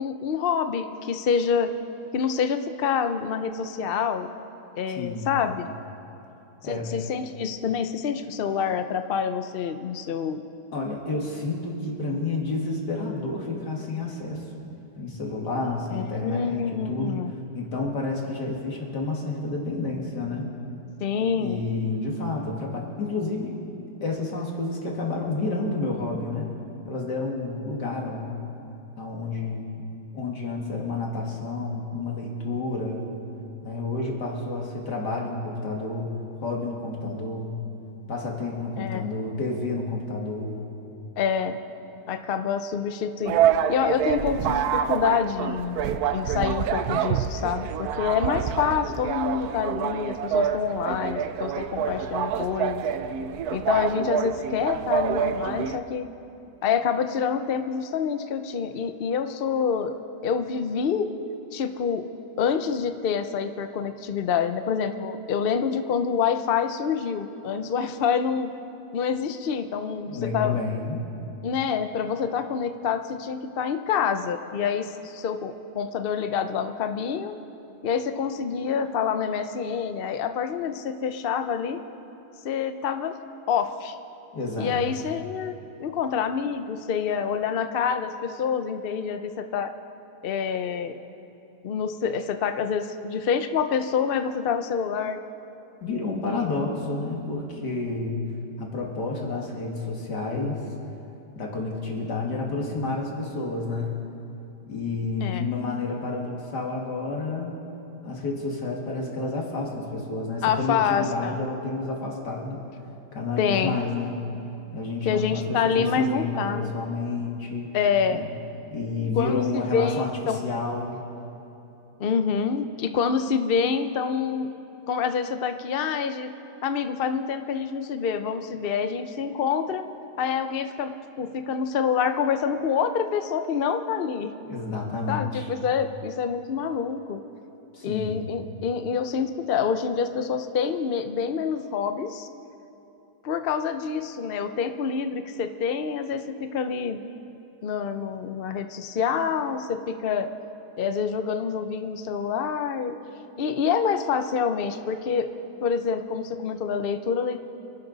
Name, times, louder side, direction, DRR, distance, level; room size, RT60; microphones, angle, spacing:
voice 1, 0.0-1.7 2.1-4.3 4.8-5.7 6.6-10.4 15.9-17.3 21.0-21.6 38.8-39.0 41.2-41.6 42.1-43.4 43.7-52.8 53.5-56.1 56.6-60.0 60.2-61.1 61.5-62.1 62.4-68.5 68.9-70.6 71.4-77.4 77.8-81.8 82.4-83.1 83.5-84.0 84.6-89.7 90.2-91.0 91.6-95.2 96.3-96.5 105.2-105.4 110.4-111.4 113.4-113.7 115.0-116.6 117.7-118.3 119.1-120.4 122.0-124.5 124.9-126.3 126.6-129.8 130.2-130.9 131.2-134.3 135.1-137.2 137.8-142.3 143.2-147.0 147.6-150.3 150.8-153.0 153.4-155.3 155.6-157.4, left 7 dB, 85° left, 8 dB, 0.5 m, -27 dB
voice 2, 5.0-5.3 6.6-6.9 10.7-14.4 15.0-17.2 17.5-20.5 21.4-23.5 24.0-26.5 26.9-28.3 29.0-29.9 30.1-33.1 33.6-36.1 36.4-37.5 38.1-40.5 70.1-71.1 84.3-84.8 95.8-98.2 98.6-100.6 101.4-103.9 104.7-107.6 108.0-112.6 113.1-114.2 114.7-117.7 118.1-118.4 118.7-121.0 134.5-135.5 137.7-138.2, left 3 dB, 65° left, -1 dB, 2.6 m, -30 dB
sound 1, 43.3-55.8, right 8 dB, 70° right, 1.0 m, -27 dB
27.0 x 11.5 x 4.0 m, 2.8 s
omnidirectional pair, 2.0 m